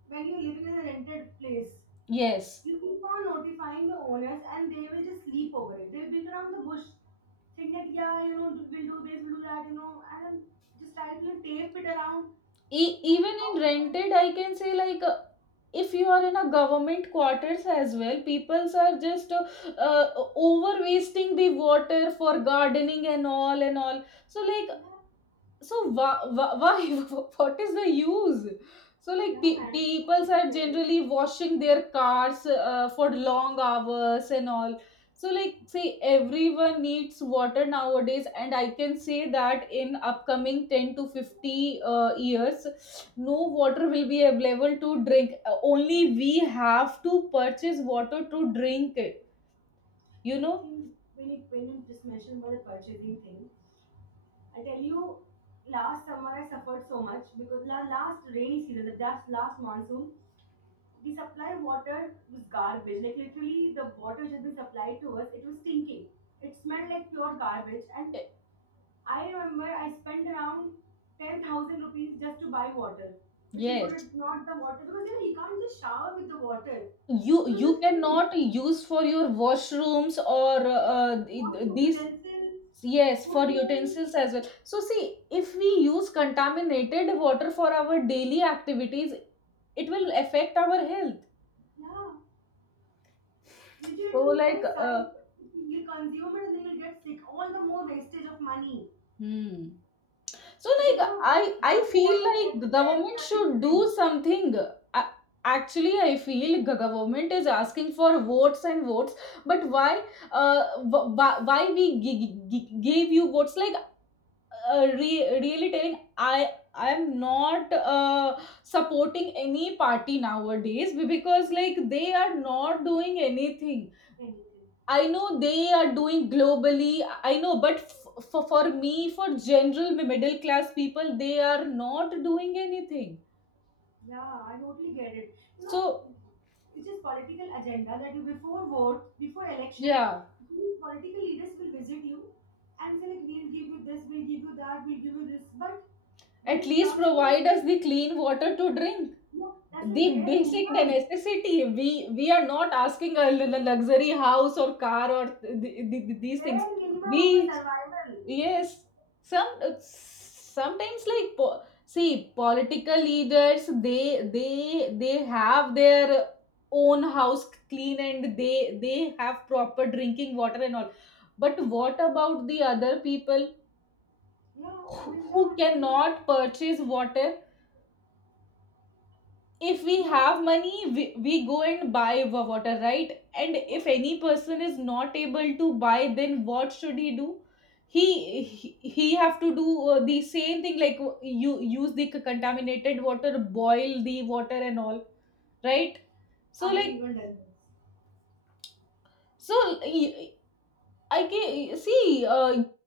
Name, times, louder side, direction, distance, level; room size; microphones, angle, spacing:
voice 1, 0.1-1.7 2.6-6.8 7.6-10.4 10.8-12.3 13.1-13.6 24.7-25.0 29.3-29.8 30.2-30.7 50.4-50.9 51.2-53.5 54.5-55.1 55.7-60.1 61.0-66.0 66.4-68.2 69.1-70.7 71.2-73.1 73.5-76.8 77.4-78.2 81.3-82.5 83.2-84.0 91.8-92.2 93.8-95.0 95.5-98.8 100.8-101.2 101.7-103.2 103.6-103.8 124.2-124.6 134.0-135.3 135.6-136.1 136.7-140.0 140.5-142.3 142.8-145.8 146.4-147.3 149.3-151.0 156.4-158.2 174.6-175.9 180.0-180.2 183.6-183.8 196.6-197.5, right 3 dB, 70° right, 0.8 m, -34 dB
voice 2, 2.1-2.6 12.7-15.2 15.7-24.0 24.3-24.8 25.7-28.8 29.1-34.8 35.2-49.1 50.2-50.6 73.5-73.9 77.1-81.9 82.8-89.2 89.8-91.2 93.6-93.7 94.1-95.0 99.2-99.7 100.3-105.1 105.4-113.8 114.5-123.9 124.9-127.8 128.2-133.2 135.7-136.0 139.8-140.2 146.5-149.1 149.8-156.6 157.1-157.5 158.3-158.7 159.3-159.8 160.6-161.6 162.0-166.3 166.7-167.5 167.7-170.9 171.4-173.5 174.8-177.4 179.6-187.3 187.9-195.0 195.6-195.9 196.6-196.9 199.4-200.3 201.1-202.6, left 3 dB, 20° left, 0.5 m, -25 dB
2.9 x 2.3 x 2.2 m
figure-of-eight pair, 90°, 0 cm